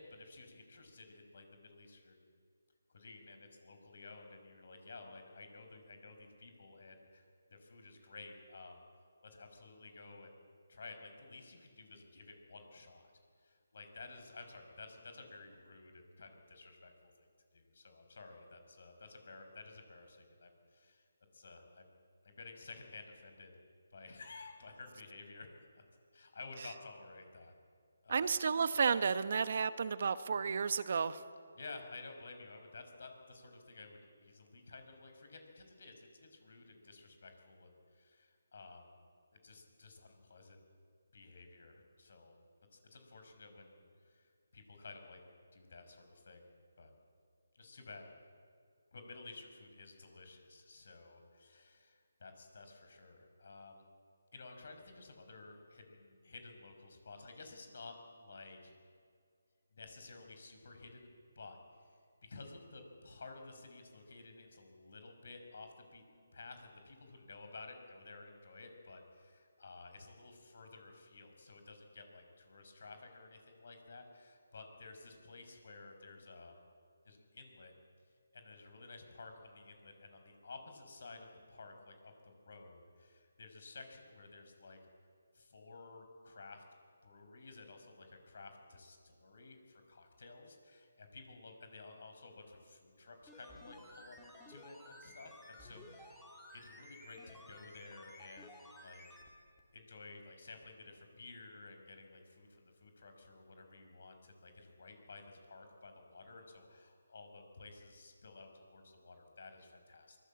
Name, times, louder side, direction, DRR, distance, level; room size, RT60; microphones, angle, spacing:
voice 1, 0.0-2.3 2.9-7.2 7.5-8.8 9.2-10.4 10.7-13.1 13.4-21.0 21.3-21.9 22.2-23.5 23.9-25.5 25.7-25.8 26.1-27.5 28.0-28.4 31.5-39.0 39.3-40.6 41.1-42.3 42.7-45.2 45.5-46.5 46.8-46.9 47.5-48.1 48.9-53.8 54.3-58.7 59.7-61.1 61.3-76.6 77.0-77.7 78.3-84.8 85.3-86.6 87.0-94.2 94.5-96.2 96.5-99.1 99.7-110.2, left 3 dB, 60° left, 6 dB, 6.1 m, -53 dB
voice 2, 28.1-31.2, right 5 dB, 50° right, 12 dB, 1.1 m, -32 dB
sound 1, 93.3-99.3 99.6-99.7, left 1 dB, 5° left, 3.5 m, -55 dB
24.0 x 22.0 x 8.7 m, 2.2 s
figure-of-eight pair, 160°, 0 cm